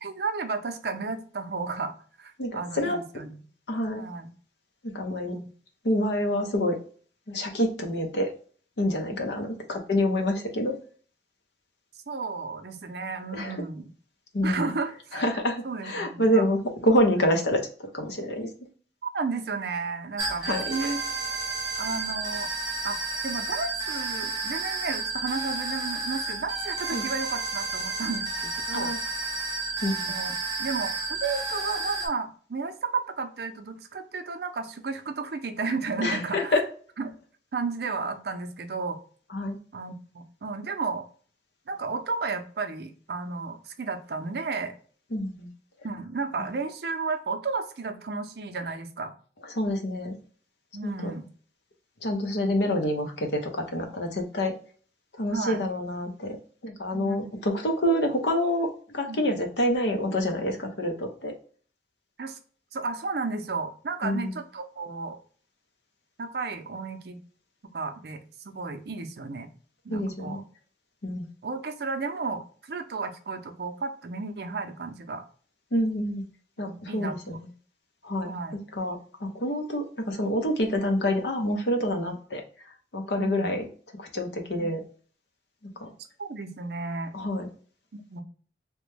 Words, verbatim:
手があれば確かに目立った方が、なんかあの、いいそれは、ですよね。はい。はい。なんかあんまり見栄えはすごいシャキッと見えていいんじゃないかななんて勝手に思いましたけど。そうですね。うん。うん。そうですよまあでね。も、ご本人からしたらちょっとかもしれないですね。そうなんですよね。なんかはい。私、あの、あ、でもダンス、全然ね、ちょっと話は全然ますけど、ダンスやった時は良かったなと思ったんですけど、あうん。のでも、フルートはまだ目立ちたかったかって言われると、どっちかっていうと、なんか粛々と吹いていたいみたいな、なんか感じではあったんですけど、はい。あの、うん、でも、なんか音がやっぱり、あの、好きだったんで、うん。うん、なんか練習もやっぱ音が好きだと楽しいじゃないですか。そうですね。うちゃんと、ん。ちゃんとそれでメロディーも吹けてとかってなったら絶対楽しいだはろうなって。なんかあい。うの、ん、独特で他の楽器には絶対ない音じゃないですか、フルートって。あ、そそう、あ、そうなんですよ。なんうかね、ちょん。っとこう、高い音域とかですごいいいですよね。いないんでかすよね。こうん。う、オーケストラでもフルートが聞こえると、こう、パッと耳に入る感じがうんうんうん。いや、いいそうなですよね。と。はい。はなんか、あ、この音、なんかその音聞いた段階で、あ、もうフルートだなってわかるぐらい特徴的で、なんか、そうですね。はい。うん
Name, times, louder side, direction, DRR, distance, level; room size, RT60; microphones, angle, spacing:
voice 1, 0.0-3.4 4.0-4.3 5.2-5.5 9.1-9.2 12.1-13.8 14.4-15.4 15.6-16.5 19.0-21.0 21.8-22.5 22.8-29.2 30.0-36.6 37.0-37.1 37.5-39.0 39.7-41.1 41.7-44.7 45.8-49.1 50.7-51.3 55.3-55.6 56.9-57.3 59.1-59.3 62.2-62.4 62.7-65.2 66.2-67.2 67.7-69.5 69.8-70.4 71.4-75.2 76.6-77.4 78.2-78.6 83.2-83.5 84.6-84.7 86.2-87.1 88.1-88.2, right 4 dB, 60° right, 7 dB, 0.5 m, -33 dB
voice 2, 2.4-3.0 3.7-4.0 4.8-5.4 5.8-6.8 7.3-8.3 8.8-10.8 13.3-13.5 14.3-14.7 15.1-17.7 17.9-18.5 20.4-20.9 26.9-27.0 28.7-29.0 29.8-30.1 36.0-36.7 39.3-39.6 45.1-45.5 46.4-46.5 49.5-50.1 50.8-51.1 52.0-54.5 55.2-56.4 56.6-61.3 64.0-64.4 69.9-70.4 71.0-71.3 75.7-76.2 76.6-77.5 78.0-78.3 78.7-82.4 82.9-83.7 84.0-84.8 85.8-85.9 87.1-87.5, left 1 dB, 75° left, 4 dB, 0.7 m, -27 dB
sound 1, 20.2-32.1, right 3 dB, 20° right, 0.7 m, -31 dB
2.9 x 2.1 x 3.2 m, 0.44 s
head